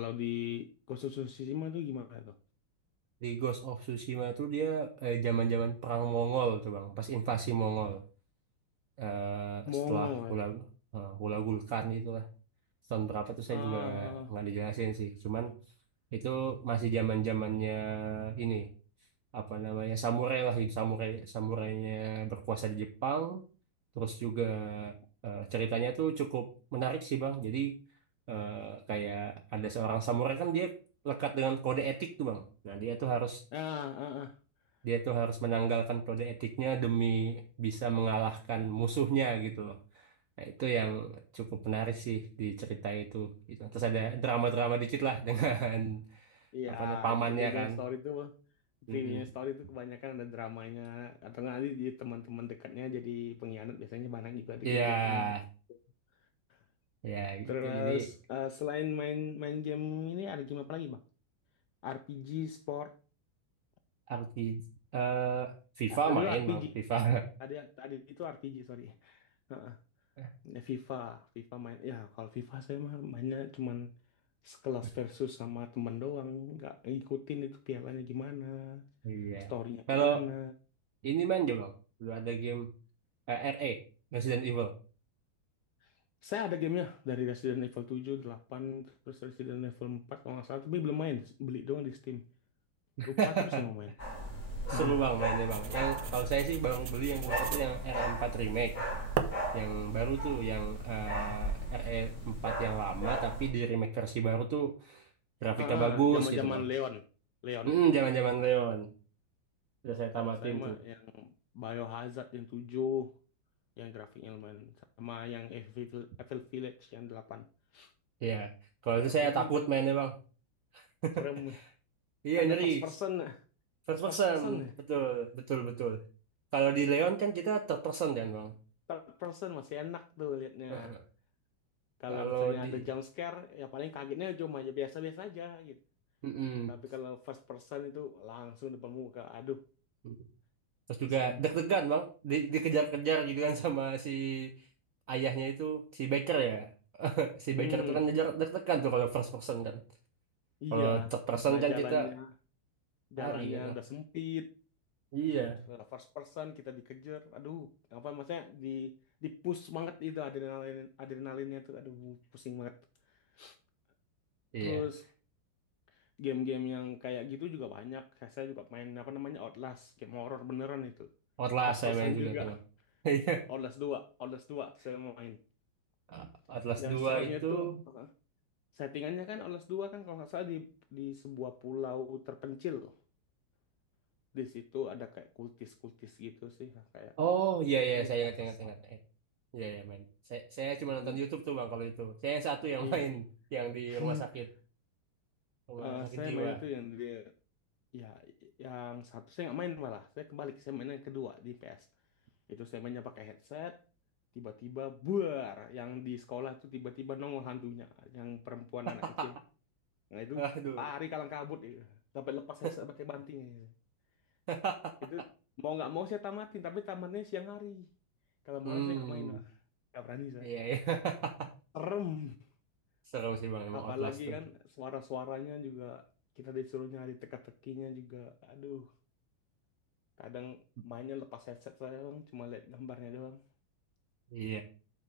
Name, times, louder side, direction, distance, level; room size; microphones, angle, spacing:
voice 1, 0.0-2.3 9.7-10.3 13.5-14.3 33.5-34.4 46.5-48.3 48.9-55.3 56.5-56.6 57.4-61.0 61.8-62.9 65.9-66.7 67.4-69.8 70.4-73.9 74.4-78.8 79.5-80.5 85.8-85.9 86.2-92.2 93.1-93.9 94.7-95.0 105.6-107.0 107.4-107.8 110.1-113.1 113.8-117.4 117.7-117.9 119.1-119.7 121.2-121.6 122.4-123.4 124.1-124.7 128.9-131.0 132.0-135.8 136.7-139.6 141.2-141.4 147.6-148.0 150.6-151.1 151.5-152.3 153.1-154.5 155.7-158.9 159.2-162.8 163.4-163.6 164.6-165.0 165.9-171.1 171.7-172.6 173.5-175.4 176.8-178.1 178.7-182.9 184.3-187.1 188.0-188.1 191.0-191.2 192.8-193.1 193.9-194.3 195.8-197.3 197.9-201.9 202.5-203.8 204.4-209.3 210.1-210.4 210.8-211.9 212.1-213.7 215.1-215.2 215.6-217.9 218.5-219.5 219.9-220.5 221.7-222.4 223.7-226.0 226.4-228.9 230.2-233.4, left 9 dB, 75° left, 0.9 m, -39 dB
voice 2, 3.2-8.0 9.0-10.6 10.9-12.3 12.9-15.5 16.1-18.7 19.3-23.4 24.0-25.0 25.2-27.7 28.3-30.7 31.0-33.4 34.8-40.1 40.4-46.4 46.8-47.8 48.9-49.2 54.6-55.4 57.0-58.1 64.1-64.6 64.9-66.6 66.9-67.2 70.2-70.3 79.0-79.5 79.9-80.2 81.0-81.7 82.0-82.7 83.3-83.8 84.1-84.7 93.0-93.6 94.7-98.7 99.5-105.1 105.4-106.6 107.6-108.9 109.8-110.8 118.2-118.5 118.8-120.1 120.7-121.2 122.2-122.8 123.9-124.6 124.9-126.0 126.5-128.5 130.7-131.0 132.1-132.8 136.2-136.7 140.0-140.2 140.9-144.7 145.1-146.7 147.0-149.8 150.7-152.1 153.2-153.8 155.1-155.7 164.5-164.8 171.4-172.6 173.0-173.4 176.1-177.8 187.2-189.0 189.5-190.0 190.3-193.2 193.5-194.5 195.7-196.6 208.9-209.3 210.4-210.8 214.5-214.9 218.6-219.4 220.4-221.5 223.1-224.3 234.3-234.6, right 7 dB, 85° right, 0.7 m, -32 dB
sound 1, 94.0-103.5, right 1 dB, 45° left, 3.0 m, -37 dB
sound 2, 95.5-101.7, right 8 dB, 65° right, 1.2 m, -42 dB
7.5 x 4.6 x 4.9 m
omnidirectional pair, 2.2 m